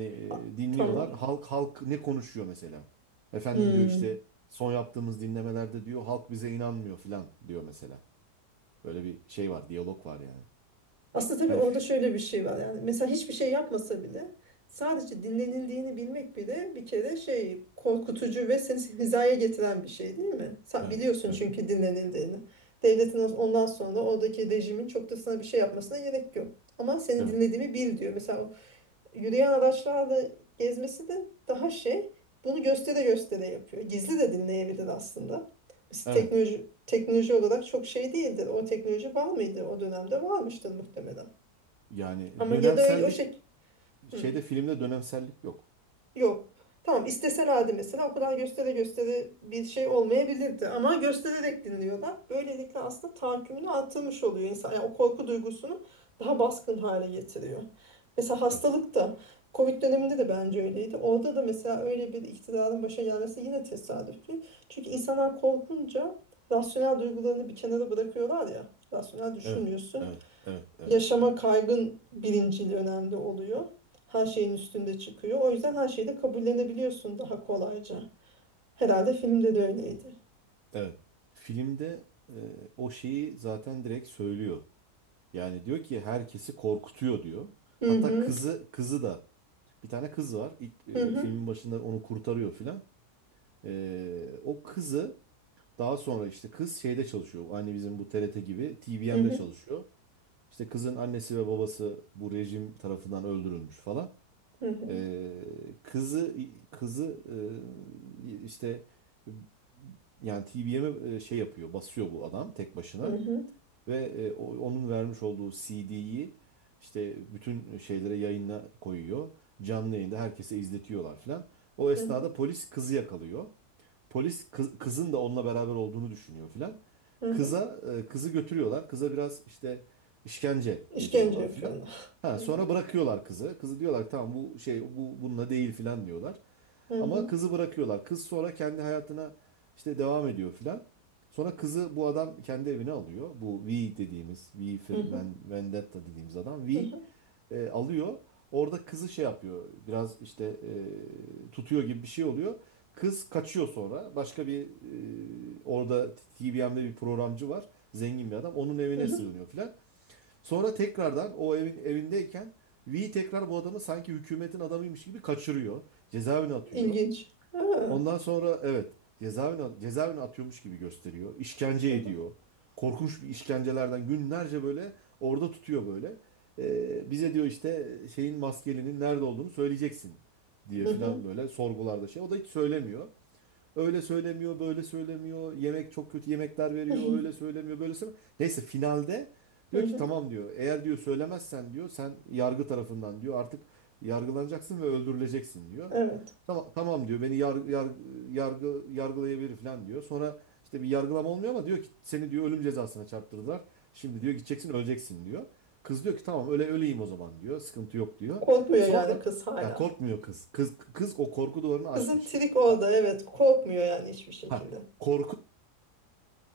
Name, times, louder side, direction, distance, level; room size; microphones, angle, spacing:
voice 1, 0.0-2.9 3.3-4.2 4.5-8.0 8.8-10.4 11.5-11.7 20.8-21.0 21.3-21.4 27.2-27.4 36.1-36.3 41.9-43.2 44.0-45.6 58.5-58.6 69.4-69.6 70.0-70.2 70.4-70.9 71.2-71.3 80.7-80.9 81.3-84.6 85.3-87.5 88.0-89.2 89.9-92.8 93.6-95.1 95.8-99.8 100.5-104.1 104.9-108.8 109.3-109.5 109.8-113.2 113.9-116.3 116.8-119.3 119.6-121.4 121.8-123.5 124.1-126.8 127.3-129.8 130.2-131.7 132.2-136.4 137.0-139.3 139.8-140.8 141.3-146.9 147.5-148.2 148.5-157.7 157.9-159.7 160.1-162.5 162.9-165.8 166.1-167.0 167.9-168.9 169.2-172.3 172.8-174.9 175.2-176.2 176.6-180.2 180.7-183.1 183.8-189.3 189.7-195.9 196.5-200.4 200.7-203.6 203.9-205.5 205.8-208.4 208.8-209.2 209.6-212.1 212.7-212.8 214.5-214.7 215.0-215.3, right 8 dB, 60° right, 1.1 m, -33 dB
voice 2, 0.8-1.1 3.5-4.1 11.1-14.3 14.8-22.4 22.8-26.5 26.8-28.5 29.1-30.3 30.6-32.1 32.4-35.4 35.9-36.6 36.9-41.3 42.4-43.3 44.1-44.3 46.2-46.4 46.8-55.8 56.2-57.7 58.2-66.1 66.5-70.1 70.9-73.7 74.1-78.1 78.8-80.1 87.8-88.3 90.9-91.3 99.1-99.4 104.6-105.0 113.0-113.4 122.0-122.3 127.2-127.5 130.9-132.1 132.3-132.6 136.9-137.3 144.9-145.2 146.7-147.0 159.0-159.2 166.7-167.2 167.5-168.0 171.9-172.1 180.8-181.2 186.9-187.2 189.7-190.1 195.9-196.2 208.5-209.2 209.5-209.8 212.0-214.8, right 2 dB, 25° right, 1.6 m, -29 dB
7.7 x 7.7 x 2.9 m
omnidirectional pair, 1.8 m